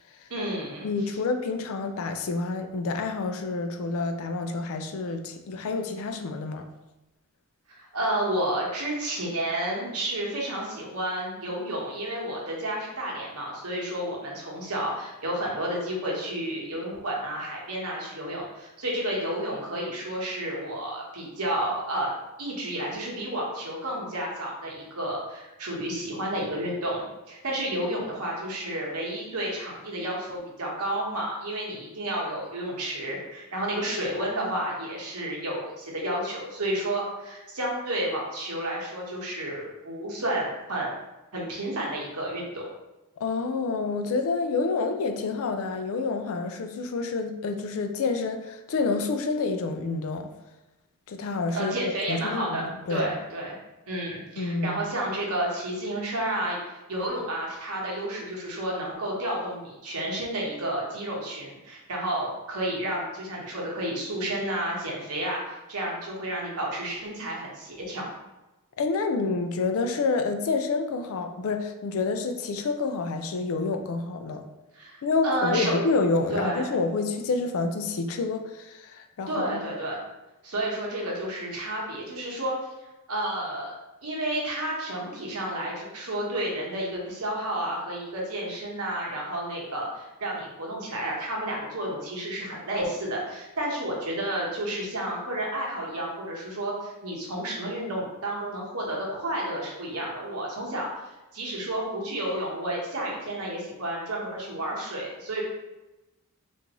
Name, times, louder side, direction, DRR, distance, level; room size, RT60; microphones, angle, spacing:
voice 1, 0.3-0.9 7.7-22.1 22.4-40.9 41.3-42.7 51.5-53.6 53.9-68.2 74.7-75.8 76.3-76.7 79.3-80.0 80.4-82.7 83.1-83.7 84.0-100.9 101.3-105.4, right 1 dB, 75° right, -3 dB, 1.1 m, -31 dB
voice 2, 0.8-6.7 43.2-50.3 51.1-51.8 52.1-53.1 54.4-54.8 68.8-74.4 75.0-79.6, left 3 dB, 65° left, 6 dB, 0.4 m, -28 dB
3.7 x 2.5 x 3.0 m, 1.0 s
head